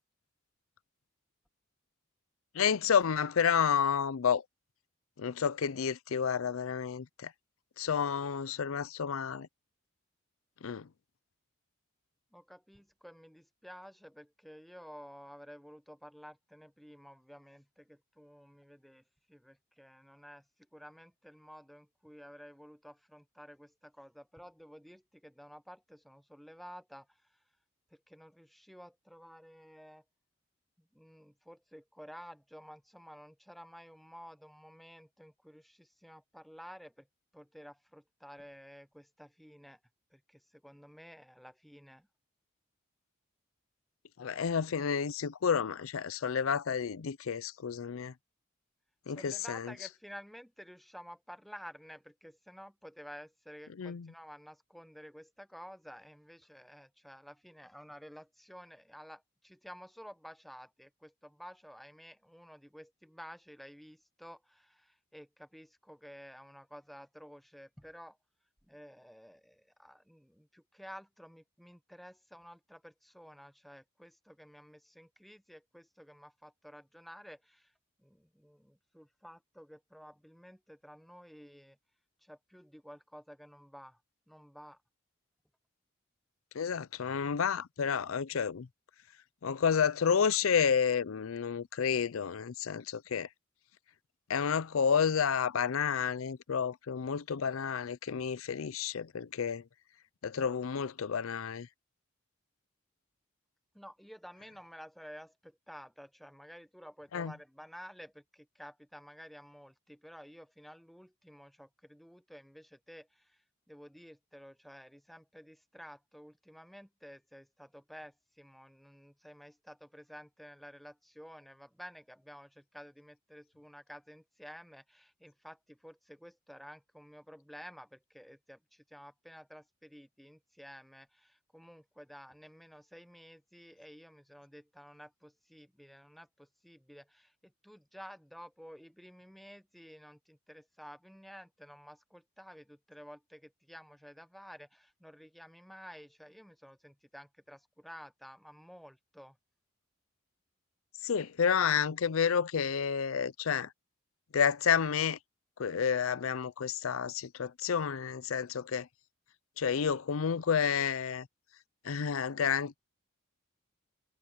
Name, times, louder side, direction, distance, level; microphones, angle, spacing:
voice 1, 2.5-4.4 5.2-7.3 7.8-9.5 10.6-10.9 44.2-48.1 49.1-49.7 53.8-54.1 86.5-88.7 89.4-93.3 94.3-99.6 100.2-101.7 107.1-107.3 151.0-153.7 154.3-155.2 155.6-158.9 159.6-161.3 161.8-162.8, left 7 dB, 80° left, 0.5 m, -30 dB
voice 2, 12.3-19.0 19.3-20.4 20.7-27.4 27.9-30.0 30.9-37.1 37.3-39.8 40.1-42.1 49.1-68.2 68.7-77.7 78.0-81.8 82.2-84.0 84.3-84.8 103.7-149.4, equal, ahead, 0.8 m, -52 dB
head